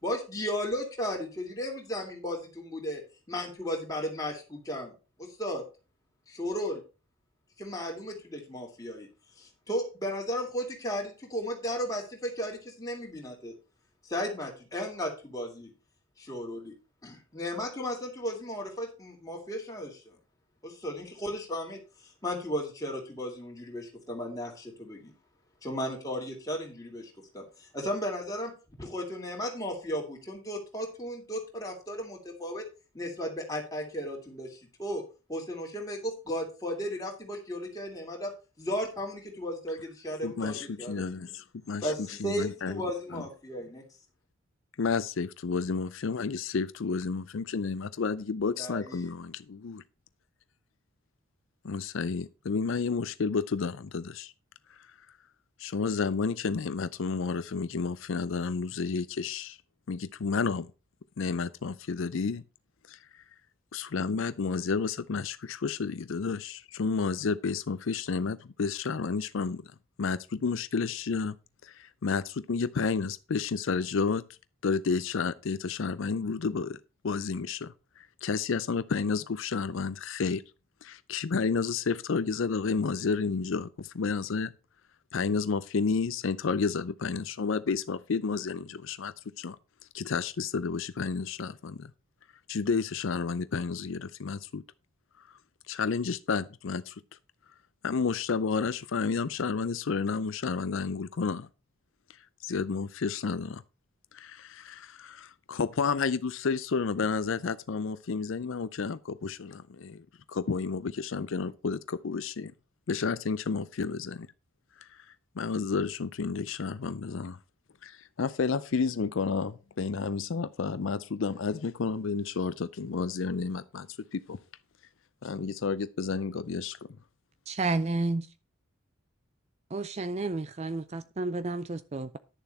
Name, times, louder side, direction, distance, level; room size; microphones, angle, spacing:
voice 1, 0.0-3.0 3.3-5.6 6.3-6.8 7.6-9.1 9.4-13.5 14.0-15.7 16.2-16.7 17.0-20.2 20.6-25.1 25.6-28.5 28.8-32.7 32.9-35.0 35.3-41.3 41.8-43.8 48.6-49.1, equal, 15° left, 3.1 m, -35 dB
voice 2, 40.2-42.8 43.1-43.2 44.8-49.8 51.6-54.3 55.6-59.6 59.9-60.7 61.2-62.4 62.9-63.2 63.7-69.7 70.0-71.4 71.6-74.2 74.6-76.8 77.0-80.4 80.8-84.5 85.1-89.6 89.9-91.9 92.5-94.6 95.7-97.0 97.8-101.5 102.4-103.6 104.1-112.5 112.9-114.3 114.8-115.0 115.4-117.4 117.8-124.4 125.2-126.8, left 5 dB, 70° left, 0.5 m, -31 dB
voice 3, 127.5-128.3 129.7-132.2, right 2 dB, 30° right, 0.4 m, -31 dB
11.0 x 7.0 x 4.3 m
head